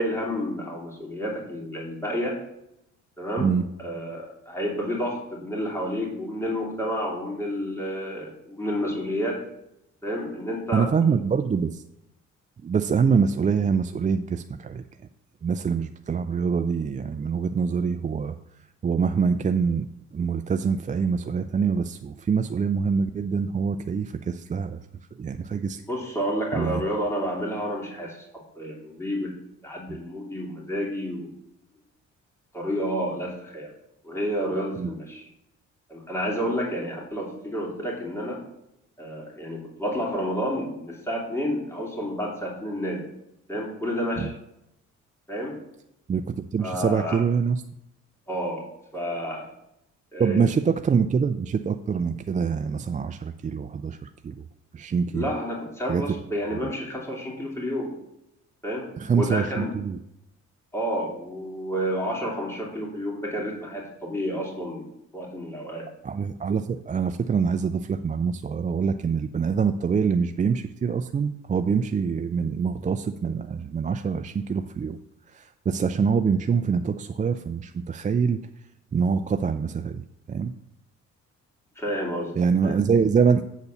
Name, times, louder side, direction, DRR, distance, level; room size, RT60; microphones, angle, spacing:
voice 1, 0.0-2.4 3.2-3.5 3.8-9.4 10.0-10.9 25.8-29.3 29.6-31.3 32.5-33.7 34.0-35.2 35.9-38.4 39.0-43.1 43.5-44.4 45.3-45.6 46.6-47.2 48.3-48.7 48.9-49.5 50.1-50.5 55.1-57.9 58.6-59.8 60.7-64.9 65.1-65.9 81.8-82.3 82.6-82.7, equal, 10° left, -3 dB, 2.8 m, -30 dB
voice 2, 10.7-11.8 12.6-14.8 15.4-18.3 18.8-19.8 20.1-24.8 25.2-25.8 26.5-26.8 29.9-30.0 34.8-34.9 44.2-44.3 46.1-47.6 50.2-54.5 54.7-55.3 55.9-56.0 59.0-60.0 66.0-75.0 75.3-78.4 78.9-80.5 82.4-83.4, right 6 dB, 25° right, 8 dB, 0.4 m, -25 dB
8.4 x 4.1 x 6.9 m, 0.82 s
cardioid pair, 90°, 30 cm